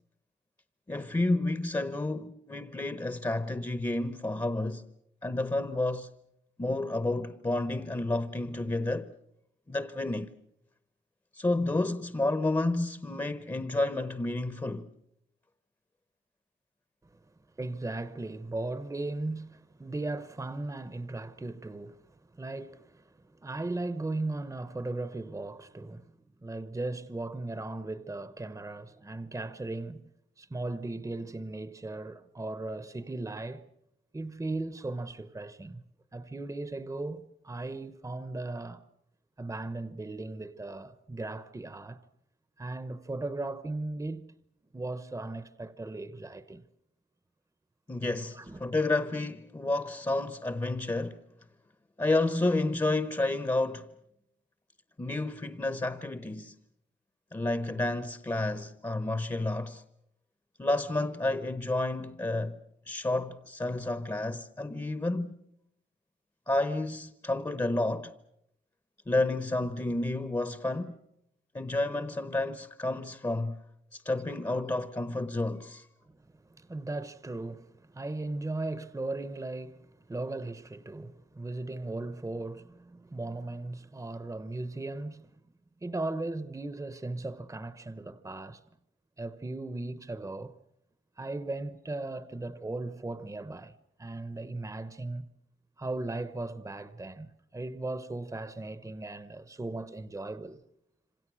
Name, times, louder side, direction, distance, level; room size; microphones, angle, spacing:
voice 1, 0.9-4.9 5.2-6.1 6.6-9.1 9.7-10.3 11.3-14.9 47.9-51.2 52.0-53.9 55.0-56.5 57.3-59.8 60.6-62.6 62.9-65.4 66.5-68.1 69.1-71.0 71.5-73.6 73.9-75.9, left 2 dB, 20° left, 0.9 m, -30 dB
voice 2, 17.6-26.1 26.4-30.1 30.4-33.7 34.1-35.8 36.1-38.8 39.4-42.0 42.6-44.3 44.7-46.7 48.3-48.6 74.6-74.7 76.1-85.3 85.8-88.6 89.2-90.5 91.2-93.7 94.0-95.3 95.8-100.6, right 2 dB, 15° right, 0.9 m, -37 dB
27.0 x 26.5 x 6.3 m
wide cardioid pair, 165°, 20 cm